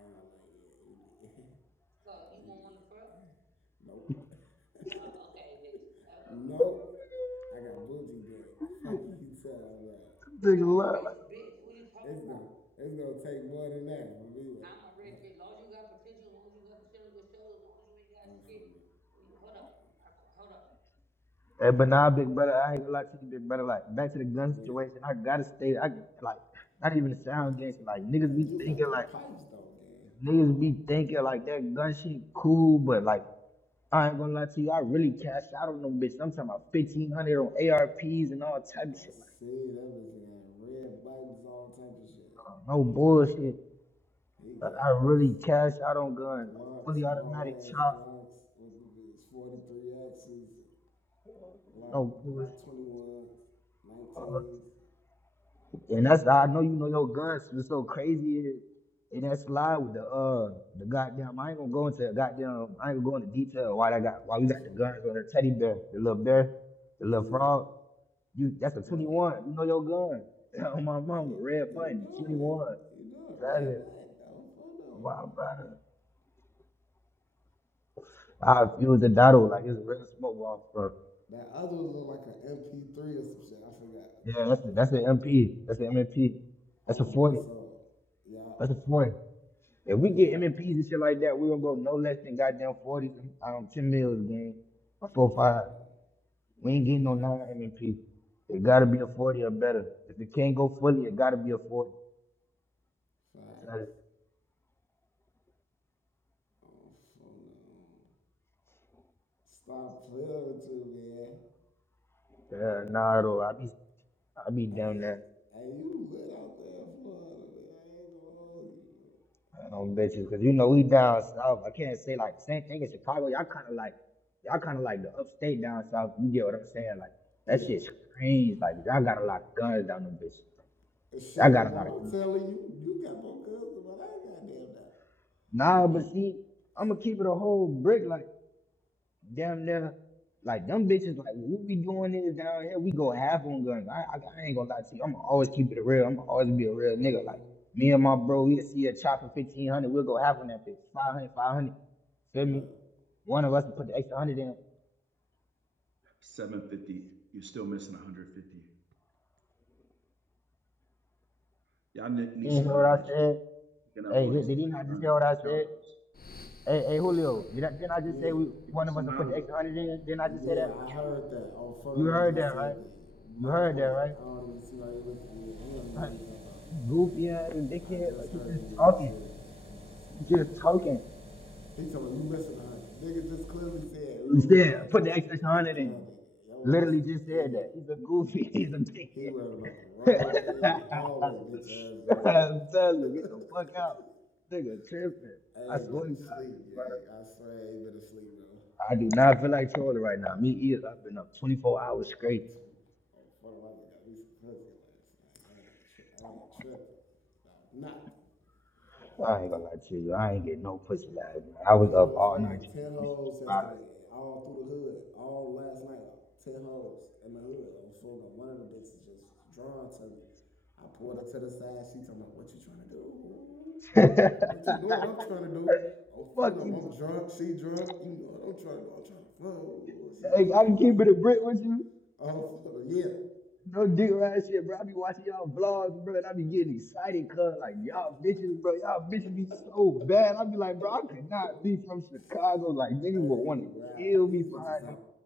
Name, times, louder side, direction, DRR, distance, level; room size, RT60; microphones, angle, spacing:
voice 1, 0.0-1.6 2.4-2.5 3.2-3.3 3.8-4.0 4.7-5.0 6.3-6.7 7.5-8.5 8.8-10.1 12.0-12.4 12.8-14.7 15.0-15.2 18.2-18.8 24.5-24.8 28.2-30.2 38.9-42.4 44.4-44.8 46.4-48.3 48.6-50.7 51.7-52.0 52.3-53.3 53.8-54.6 64.4-64.8 67.1-67.5 68.8-69.1 71.2-71.4 71.7-72.5 72.9-75.4 81.3-84.4 86.9-87.7 88.2-88.6 90.1-90.4 95.1-95.2 95.5-95.6 97.0-97.2 103.3-103.7 106.6-108.0 109.5-111.4 114.7-115.2 115.5-119.1 127.5-127.7 131.1-134.9 146.9-147.5 148.1-148.3 152.4-152.7 168.1-168.4 170.3-176.6 177.8-180.4 181.8-184.9 185.1-186.9 187.3-187.6 188.6-188.7 189.2-192.3 193.0-194.0 194.7-194.9 195.5-198.6 203.1-204.8 205.2-206.8 207.4-208.0 209.1-209.2 211.8-220.2 220.8-223.8 224.5-225.7 226.1-231.1 232.2-233.2 239.5-239.6 240.8-241.5 242.2-242.4 243.1-245.0, left 3 dB, 85° left, 6 dB, 2.2 m, -41 dB
voice 2, 2.0-3.1 4.9-5.7 6.0-6.4 10.3-12.4 14.6-18.6 19.1-19.7 20.0-20.7, right 2 dB, 50° right, 0 dB, 4.4 m, -52 dB
voice 3, 7.1-7.9 8.6-9.1 10.3-11.0 21.6-26.4 26.8-29.1 30.2-33.2 33.9-39.1 42.4-43.5 44.6-46.5 46.9-48.0 51.3-51.5 51.9-52.5 54.2-54.4 55.9-58.6 59.1-66.5 67.0-67.6 68.3-70.2 70.5-72.8 73.4-73.8 75.0-75.8 78.4-80.9 84.2-86.4 87.1-87.4 88.6-89.1 89.9-94.6 95.1-95.7 96.6-98.0 98.5-99.9 100.2-101.9 103.6-103.9 112.5-113.7 114.4-115.2 119.5-123.9 124.4-127.1 127.5-127.8 128.2-130.3 131.4-132.1 135.5-136.4 136.8-138.3 139.2-139.9 140.4-147.4 147.7-151.7 152.3-152.6 153.3-154.6 162.4-163.4 164.1-165.7 166.7-170.7 172.0-172.7 173.4-174.1 176.0-176.1 176.7-178.1 178.5-179.1 180.1-181.1 184.3-186.0 186.6-189.3 190.1-191.3 191.7-193.2 193.6-194.0 194.5-195.4 195.7-196.4 196.8-197.0 198.8-202.4 206.2-206.5 209.0-212.6 213.5-213.7 223.9-224.8 225.7-225.8 226.4-226.8 230.2-231.8 233.7-239.5 239.7-241.0 241.3-243.6 244.0-244.8, left 2 dB, 10° left, 18 dB, 0.5 m, -27 dB
voice 4, 156.2-157.1 157.3-158.7 161.9-163.0 163.9-164.4 164.8-165.1 165.4-165.6 167.1-167.4 168.9-169.3 170.4-170.5, right 5 dB, 70° right, 7 dB, 1.2 m, -38 dB
sound 1, 166.1-182.3, left 4 dB, 50° left, 1.4 m, -51 dB
sound 2, 173.5-183.9, right 1 dB, 30° right, 4.8 m, -50 dB
19.0 x 9.6 x 5.7 m, 0.88 s
wide cardioid pair, 85°, 20 cm